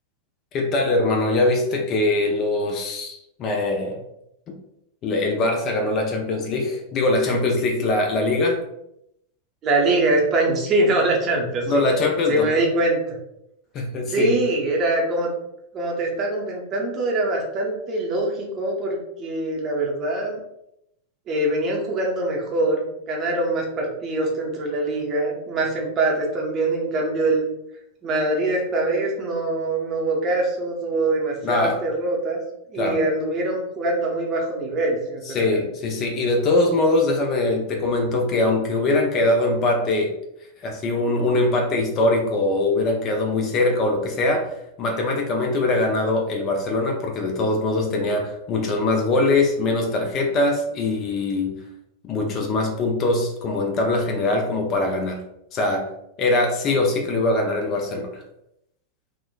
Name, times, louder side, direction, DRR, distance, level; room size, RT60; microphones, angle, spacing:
voice 1, 0.5-4.0 5.0-8.6 11.7-12.5 13.7-14.3 31.4-31.8 32.8-33.0 35.3-40.1 40.6-44.5 44.8-51.6 52.0-55.2 55.5-55.9 56.2-58.2, left 2 dB, 35° left, 2 dB, 0.4 m, -22 dB
voice 2, 9.6-11.8 12.3-13.2 14.1-15.3 15.7-20.4 21.3-27.4 28.0-32.4 32.7-35.7, right 2 dB, 30° right, -1 dB, 0.6 m, -23 dB
3.0 x 2.0 x 2.2 m, 0.81 s
figure-of-eight pair, 90°, 0 cm